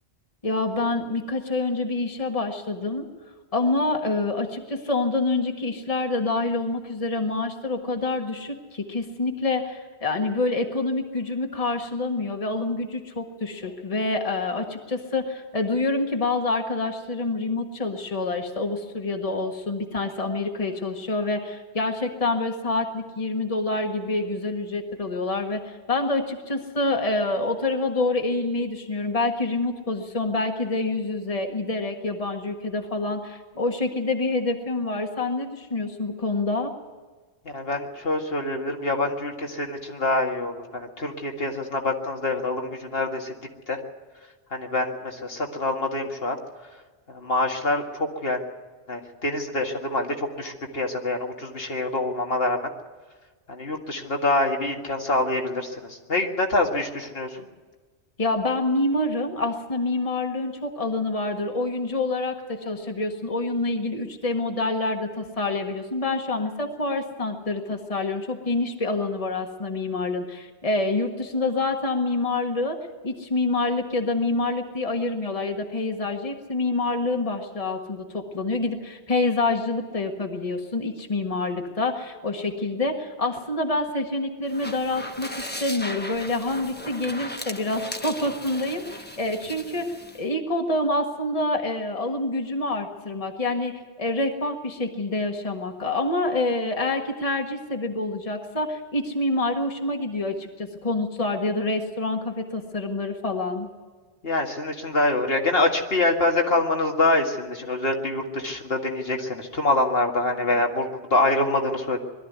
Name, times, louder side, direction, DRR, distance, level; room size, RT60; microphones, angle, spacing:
voice 1, 0.4-3.0 3.5-36.7 58.2-72.8 73.0-89.9 90.2-103.7, left 2 dB, 35° left, 4 dB, 1.7 m, -27 dB
voice 2, 37.5-43.3 43.7-43.8 44.5-46.4 47.1-48.4 48.9-52.7 53.5-57.5 104.2-112.0, left 2 dB, 60° left, 2 dB, 2.3 m, -25 dB
sound 1, 84.4-90.2, left 1 dB, 10° left, 1.0 m, -37 dB
21.5 x 13.0 x 9.5 m, 1.4 s
omnidirectional pair, 1.1 m